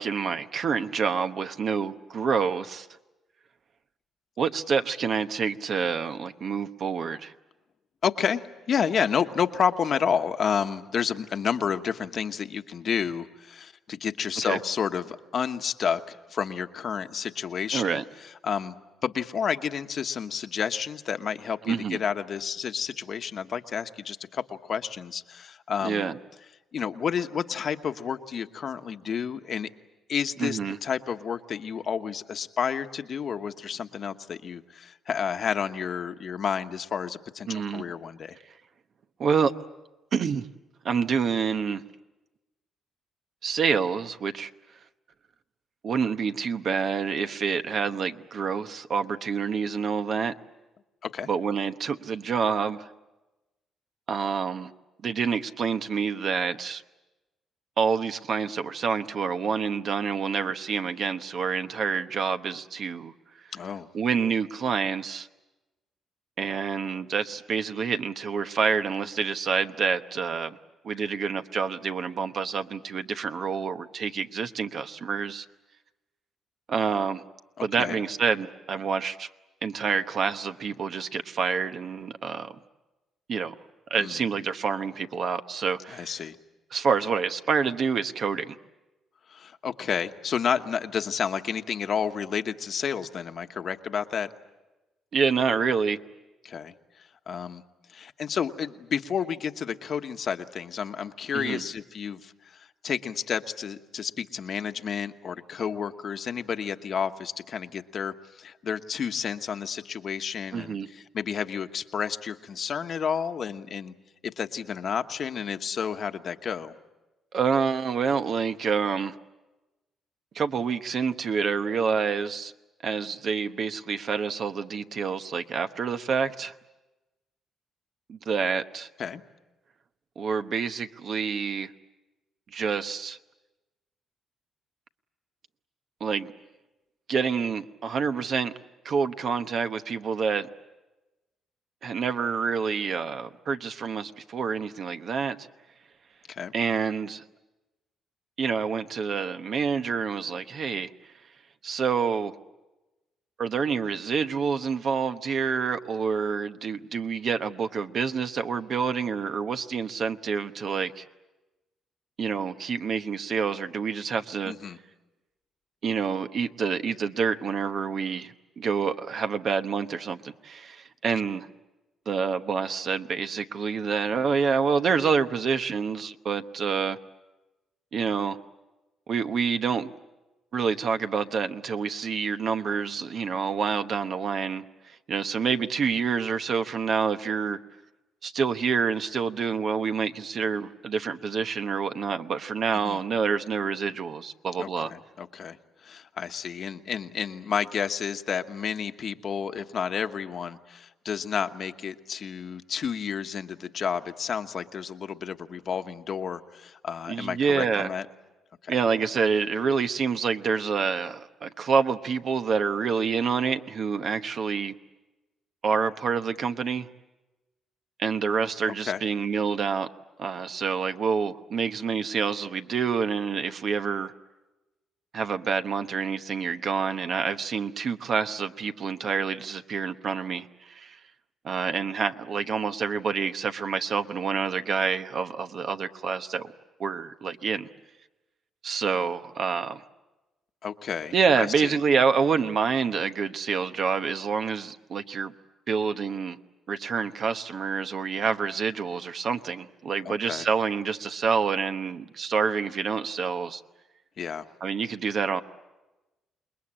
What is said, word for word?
In my current job with no growth, what steps can I take to like move forward? Okay. Yeah, yeah, no no problem at all. Um, there's a, a number of different things that you can do to get Okay. yourself sort of unstuck from your current All situation. right. Um, but before I get into some suggestions that might help you to Mm-hmm. get out of this si- situation, I'd like to ask you just a couple questions. Um, Yeah. you know, what is what type of work do you currently do, and is this the Mm-hmm. type of work that you always aspired to do, or was there something else that you ha- uh, had on your your mind as far as a potential Mm. career one day? Well, I'm doing sales, which wouldn't be too bad if it had like growth opportunities and all that. Okay. But when I took the job, um, they didn't explain to me that all these clients that we're selling to are one and done and we'll never see them again. So our entire job is to Oh, win new clients, and that's basically it until we're fired, unless they decide that uh, we did a good enough job that they want to bump us up into a different role or would take existing customers. Um, but that okay. being said, I've watched entire classes of people just get fired, and uh, you know, it Mm, seems like they're farming people out. So I see. as far as what I aspire to do is coding. Okay. So not, not it doesn't sound like anything at all related to sales then. Am I correct about that? Yeah, not really. Okay. Um, and so uh, before we get to the coding side of things, I'm I'm Hmm. curious if you've taken steps to to speak to management or to coworkers, anybody at the office to kind of get their their two cents on the situation, and Hmm. maybe have you expressed your concern at all, and and if that's even an option, and if so, how did that go? Uh, well, like um, couple weeks into it, I realized as they basically fed us all the details like after the fact that Okay. we're basically just like getting one hundred percent cold contact with people that had never really uh, purchased from us before or anything like that. Okay. And, you know, I went to the manager and was like, hey, so are there any residuals involved here, or do do we get a book of business that we're building, or, or what's the incentive to like you know keep making sales, or do we just have to Hmm. you know eat the eat the dirt whenever we go uh, have a bad month or something? And the boss said basically that, oh yeah, well there's other positions, but uh, you know we we don't really talk about that until we see your numbers, you know, a while down the line. You know, so maybe two years or so from now, if you're still here and still doing well, we might consider a different position or whatnot. But for now, Hmm. no, there's no residuals. Blah blah blah. Okay. Okay. I see. And and and my guess is that many people, if not everyone, does not make it to two years into the job. It sounds like there's a little bit of a revolving door. Uh, am I correct on Yeah, that? Okay. yeah. Like I said, it, it really seems like there's a a club of people that are really in on it who actually are a part of the company, and the rest are just Okay. being milled out. Uh, so like we'll make as many sales as we do, and then if we ever have a bad month or anything, you're gone. And I, I've seen two classes of people entirely disappear in front of me, uh, and ha- like almost everybody except for myself and one other guy of of the other class that were like in. So um, Okay. yeah, I see. basically, I, I wouldn't mind a good sales job as long as like you're building return customers or you have residuals or something. Like, but just Okay. selling just to sell and then starving if you don't sell. is- Yeah. I mean, you could do that on.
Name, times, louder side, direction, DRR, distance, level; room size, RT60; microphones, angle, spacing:
voice 1, 0.0-2.9 4.4-7.3 14.4-14.6 17.7-18.0 21.6-22.0 25.8-26.2 30.4-30.8 37.5-37.8 39.2-39.5 40.1-40.5 40.8-41.8 43.4-44.5 45.8-50.3 51.3-52.9 54.1-54.7 55.0-56.8 57.8-63.1 63.9-65.3 66.4-70.6 70.8-75.5 76.7-77.2 77.6-79.3 79.6-82.5 83.3-83.5 83.9-86.1 86.7-88.6 95.1-96.0 101.3-101.6 110.5-110.9 117.3-119.1 120.3-122.5 122.8-126.5 128.1-128.9 130.2-131.7 132.5-133.2 136.0-136.3 137.1-138.5 138.8-140.5 141.8-145.4 146.5-147.2 148.4-150.9 151.6-152.3 153.4-161.0 162.2-164.5 165.8-171.5 172.1-177.0 177.9-178.4 179.1-179.9 180.5-187.6 188.2-194.9 207.1-207.9 208.7-214.7 215.6-216.9 218.0-219.9 220.2-224.1 225.1-231.0 231.4-236.5 236.8-237.7 238.6-239.8 241.1-245.3 245.7-246.4 246.7-253.6 254.6-255.4, right 6 dB, 55° right, 9 dB, 1.0 m, -27 dB
voice 2, 8.0-18.0 18.4-18.7 19.0-26.0 26.7-29.7 30.1-38.4 51.0-51.3 63.5-63.9 77.6-78.0 84.0-84.2 85.9-86.4 89.3-94.3 96.4-96.7 97.3-97.6 97.9-113.9 114.2-116.7 129.0-129.2 146.3-146.5 164.5-164.8 192.8-193.0 194.6-195.6 195.8-208.1 208.6-208.7 218.7-219.0 240.6-241.8 250.0-250.5 254.2-254.5, left 7 dB, 55° left, 8 dB, 1.1 m, -30 dB
28.0 x 21.0 x 8.8 m, 1.1 s
cardioid pair, 90°, 0 cm